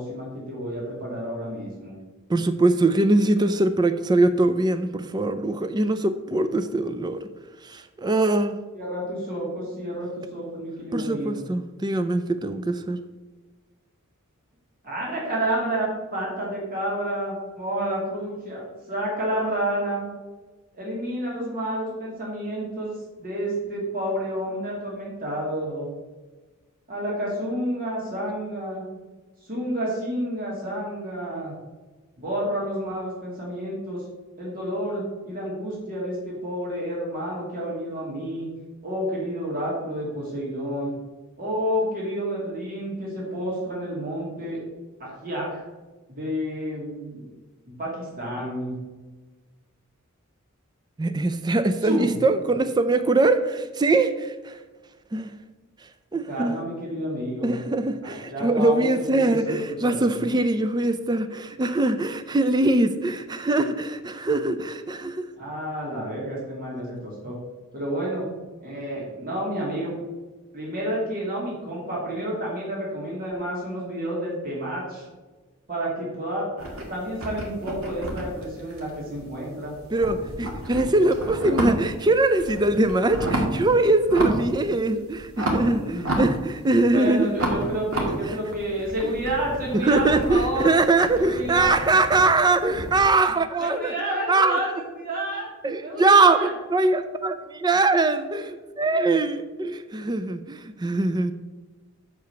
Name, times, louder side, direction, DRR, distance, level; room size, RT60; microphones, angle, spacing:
voice 1, 0.0-1.9 8.7-11.4 14.8-20.0 20.7-25.9 26.9-28.8 29.5-31.6 32.2-34.0 34.4-38.5 38.8-41.0 41.4-44.6 45.0-45.6 46.1-47.3 47.7-48.7 51.8-52.1 56.3-57.6 58.0-60.2 65.4-67.4 67.7-68.3 68.6-69.9 70.5-75.0 75.7-79.7 85.6-86.2 86.9-90.8 91.1-91.8 93.6-94.7 94.9-95.5 95.8-96.5, right 1 dB, 40° right, -5 dB, 2.3 m, -30 dB
voice 2, 2.3-7.3 7.6-8.6 10.9-13.0 51.0-54.6 55.1-55.3 56.1-56.6 57.4-65.3 79.9-87.4 88.1-88.4 89.0-89.1 89.7-93.9 94.3-94.6 95.6-101.3, right 2 dB, 20° right, 10 dB, 0.4 m, -22 dB
sound 1, 76.6-79.5 79.7-82.0 82.4-83.6 84.0-84.6 84.8-86.9 87.3-93.1, right 1 dB, 75° right, 1.9 m, -31 dB
6.8 x 4.8 x 6.8 m, 1.3 s
head